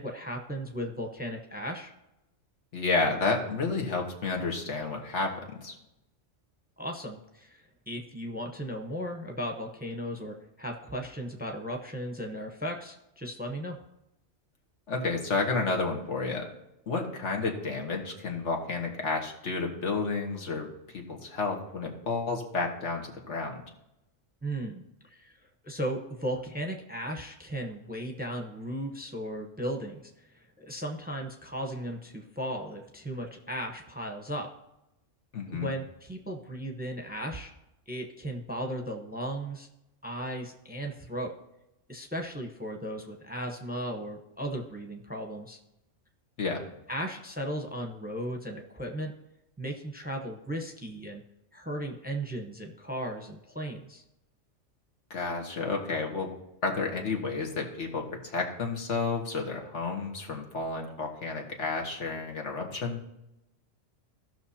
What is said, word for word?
what happens with volcanic ash? Yeah, that really helps me understand what happens. Awesome. If you want to know more about volcanoes or have questions about eruptions and their effects, just let me know. Okay, so I got another one for you. What kind of damage can volcanic ash do to buildings or people's health when it falls back down to the ground? Hmm. So, volcanic ash can weigh down roofs or buildings, sometimes causing them to fall if too much ash piles up. Mm-hmm. When people breathe in ash, it can bother the lungs, eyes, and throat, especially for those with asthma or other breathing problems. Yeah. Ash settles on roads and equipment, making travel risky and hurting engines in cars and planes. Gotcha. Okay. Well, are there any ways that people protect themselves or their homes from falling volcanic ash during an eruption?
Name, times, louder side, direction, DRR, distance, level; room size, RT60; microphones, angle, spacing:
voice 1, 0.0-1.9 6.8-13.8 24.4-25.4 25.6-34.5 35.5-37.5 37.9-39.7 40.0-41.4 41.9-45.6 46.9-49.1 49.6-51.2 51.5-54.0, equal, 10° right, 3 dB, 0.8 m, -36 dB
voice 2, 2.7-5.3 5.6-5.7 14.9-16.5 16.9-20.7 20.9-23.6 35.3-35.7 46.4-46.6 55.1-56.3 56.6-63.0, left 3 dB, 75° left, 1 dB, 1.7 m, -31 dB
16.0 x 6.1 x 2.8 m, 0.89 s
omnidirectional pair, 1.2 m